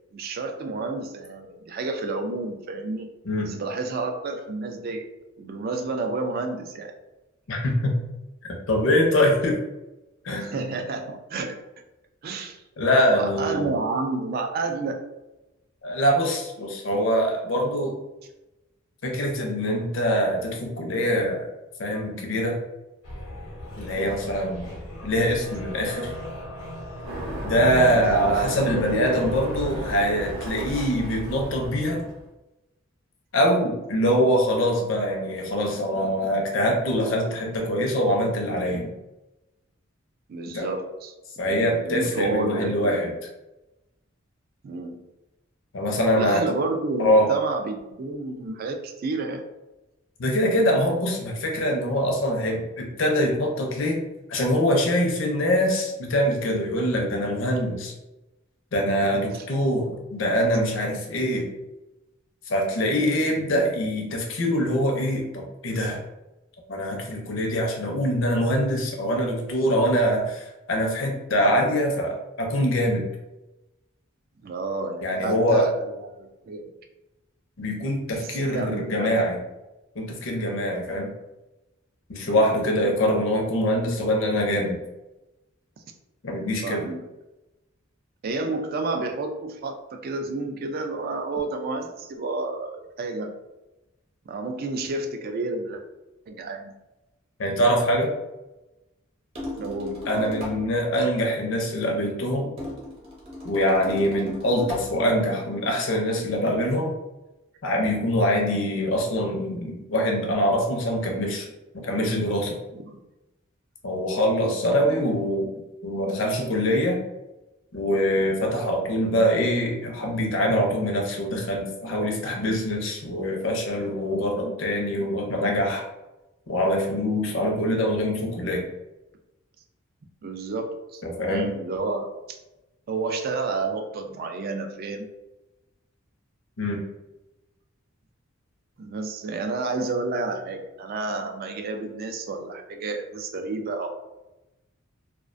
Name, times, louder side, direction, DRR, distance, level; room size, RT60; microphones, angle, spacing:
voice 1, 0.1-3.1 3.5-5.1 5.4-6.9 10.4-11.6 12.2-12.6 13.1-15.0 27.9-29.3 40.3-41.1 41.4-43.0 44.6-45.0 46.2-49.4 59.3-59.5 63.4-63.7 74.4-76.7 78.2-79.2 82.2-82.6 86.6-87.1 88.2-93.4 94.3-95.8 96.3-96.7 99.6-100.1 112.7-113.0 114.7-115.1 130.2-132.4 132.9-135.1 138.8-143.9, right 3 dB, 45° right, 5 dB, 0.3 m, -30 dB
voice 2, 7.5-8.0 8.7-9.6 10.2-10.5 12.8-13.7 15.8-17.9 19.0-21.5 21.8-22.6 23.8-24.7 25.0-26.1 27.4-32.0 33.3-38.9 40.5-40.7 41.4-43.1 45.7-46.4 47.0-47.3 50.2-54.0 54.3-57.9 58.7-61.5 62.5-66.0 66.7-73.0 75.0-75.7 77.6-79.4 80.0-81.1 82.1-84.8 86.2-86.9 97.4-98.1 100.1-102.5 103.4-106.9 107.6-111.4 111.7-112.6 113.8-115.5 115.8-117.0 117.7-125.8 126.5-128.7 131.0-131.5 136.6-136.8, equal, 65° left, 0 dB, 0.5 m, -24 dB
sound 1, 23.0-30.5, equal, 90° left, 0.8 m, -37 dB
sound 2, 27.0-32.3, right 1 dB, 70° right, 0.7 m, -35 dB
sound 3, 99.4-100.7 102.6-105.0, left 1 dB, 30° right, 0.7 m, -36 dB
2.3 x 2.1 x 2.5 m, 1.0 s
head